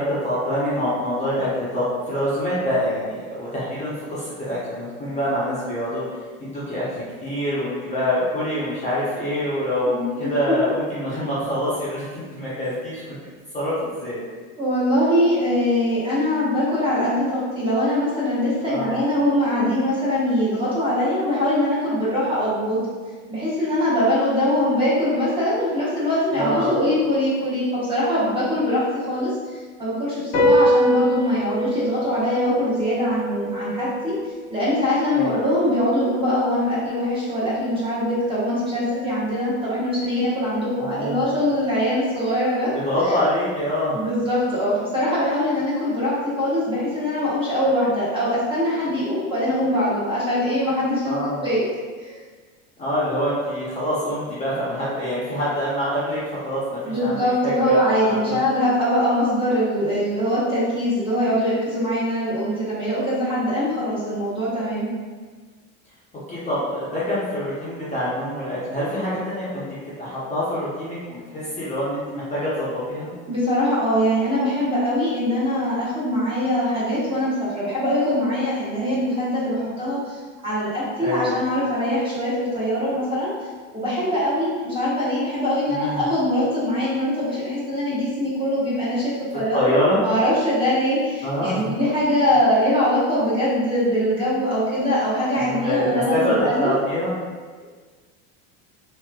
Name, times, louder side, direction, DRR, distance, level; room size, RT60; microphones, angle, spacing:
voice 1, 0.0-6.0 6.4-13.0 13.5-14.2 18.7-19.0 26.3-26.8 35.1-35.4 40.8-41.2 42.7-44.0 51.0-51.4 52.8-58.4 66.3-69.6 70.0-73.1 81.0-81.4 85.7-86.0 89.5-90.0 91.2-91.7 95.3-97.1, equal, 15° left, -10 dB, 0.7 m, -25 dB
voice 2, 9.8-10.3 14.6-22.8 23.3-34.2 34.5-42.7 43.1-43.2 43.9-51.1 51.4-51.7 52.0-52.2 56.8-64.9 73.3-83.3 83.7-96.7, equal, 15° right, -9 dB, 0.9 m, -22 dB
sound 1, 30.3-37.1, equal, 70° left, 0.9 m, -25 dB
3.1 x 2.9 x 2.3 m, 1.5 s
supercardioid pair, 130°, 41 cm